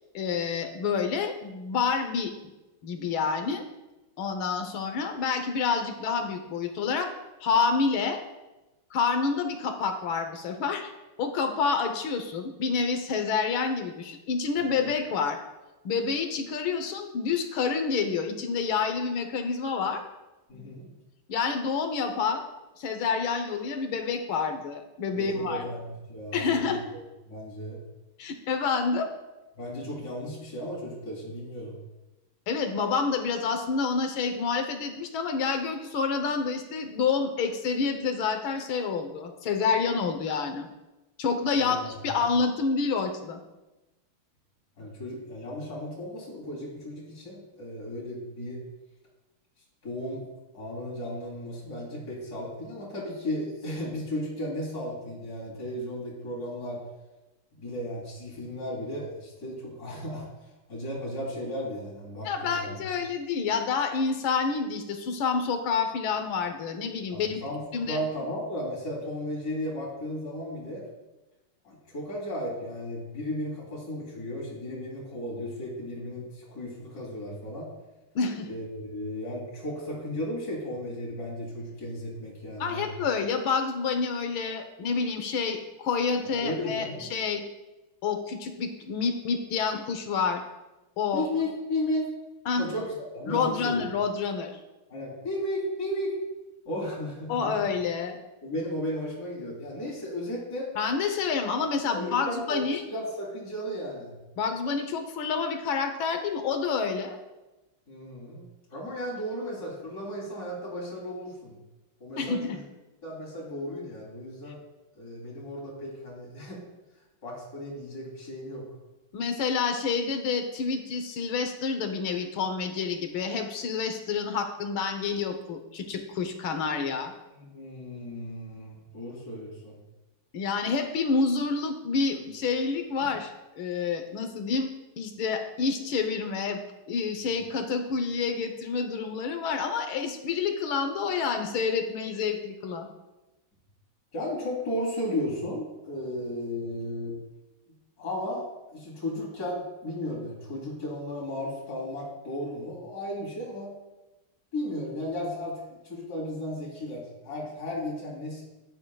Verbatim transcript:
Ee, böyle Barbie gibi yani. Ondan sonra belki birazcık daha büyük boyut olarak hamile, karnında bir kapak var bu sefer. O kapağı açıyorsun, bir nevi sezeryan gibi düşün. İçinde bebek var. Bebeği çıkarıyorsun, düz karın geliyor. İçinde yaylı bir mekanizma var. Yani doğum yapan sezeryan yoluyla bir bebek vardı. Bebeğim var. Bence. Efendim? Bence çok yanlış bir şey ama çocuklar için bilmiyorum. Evet, babam da biraz aslında ona şey muhalefet etmişti ama gel gör ki sonradan da işte doğum ekseriyetle zaten şey oldu. Sezeryan oldu yani. Çok da yanlış bir anlatım değil o açıdan. Yani çocuk, yani yanlış anlatım olmasa da ufacık bir çocuk için e, öyle bir doğum anının canlanması bence pek sağlıklı değil ama tabii ki biz çocukken ne sağlıklıydı yani televizyondaki programlar bile yani çizgi filmler bile işte çok acayip acayip şeylerdi yani. Ya bence öyle değil ya, daha insaniydi işte, Susam Sokağı falan vardı, ne bileyim benim küçüklüğümde. Tamam da mesela Tom ve Jerry'ye baktığın zaman bile çok acayip yani, biri birinin kafasını uçuruyor, işte biri birini kovalıyor, sürekli birbirinin kuyusunu kazıyorlar falan. ee, yani çok sakıncalı bir şey Tom ve Jerry bence çocukken izletmek yani. Ha, hep öyle, Bugs Bunny öyle, ne bileyim şey Coyote öyle ve mi? Şey o küçük bir mip mip diyen kuş var. O. Ha, Roadrunner, Roadrunner. Aynen. O. O öyle. Benim o benim hoşuma gidiyor. Yani neyse özetle. Ben de severim ama mesela Bugs Bunny biraz sakıncalı yani. Bugs Bunny çok fırlama bir karakter değil mi? O da öyle. Hmm. Ama yani doğru mesaj. Fırlamaysan hayatta başarılı olursun. O mesaj çok mesaj doğruydu yani. O yüzden e, benim orada pek hani Bugs Bunny'ye diyecek bir şeyim yok. Mesela şeyde de Tweety Sylvester da bir nevi Tom ve Jerry gibi. Hep Sylvester'ın hakkından geliyor bu küçük kuş kanarya. Yani hep bir muzurluk, bir şeylik var. Ee, nasıl diyeyim? İşte iş çevirme, şey katakulliye getirme durumları var. Ama esprili kılan da o yani, seyretmeyi zevkli kılan. Yani çok doğru söylüyorsun. Ee, ama işte çocukken bilmiyorum. Çocukken onlara maruz kalmak doğru mu? O ayrı bir şey ama bilmiyorum. Yani gerçekten artık çocuklar bizden zekiler. Her, her geçen nesil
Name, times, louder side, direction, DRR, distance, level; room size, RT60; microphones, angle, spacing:
voice 1, 0.1-2.3 2.8-3.6 4.2-7.1 7.4-8.2 8.9-10.9 11.2-15.4 15.9-20.0 21.3-22.4 22.8-25.6 26.3-26.8 28.2-29.1 32.5-40.7 41.2-43.4 62.2-67.4 67.7-68.0 78.2-78.5 82.6-87.4 88.0-90.4 91.0-91.3 92.5-92.7 93.3-94.6 97.3-98.2 100.8-102.8 104.4-107.2 112.2-112.6 119.1-127.1 130.3-134.7 135.0-136.6 136.9-142.9, left 5 dB, 70° left, 6 dB, 1.7 m, -28 dB
voice 2, 20.5-20.9 25.1-26.8 27.3-27.8 29.6-31.8 41.5-42.2 44.8-48.6 49.8-50.3 50.5-56.8 57.6-60.3 60.7-62.9 67.1-70.8 71.6-77.7 78.5-82.9 86.2-87.1 91.1-92.1 92.6-93.8 94.9-96.1 96.7-97.6 98.4-100.7 101.9-102.6 102.9-104.2 107.9-111.6 112.0-112.6 113.0-114.6 115.0-116.6 117.2-118.7 127.3-129.7 144.1-147.2 148.0-153.7 154.5-158.4, left 1 dB, 45° left, -5 dB, 3.6 m, -35 dB
14.0 x 11.0 x 2.3 m, 1.0 s
omnidirectional pair, 2.4 m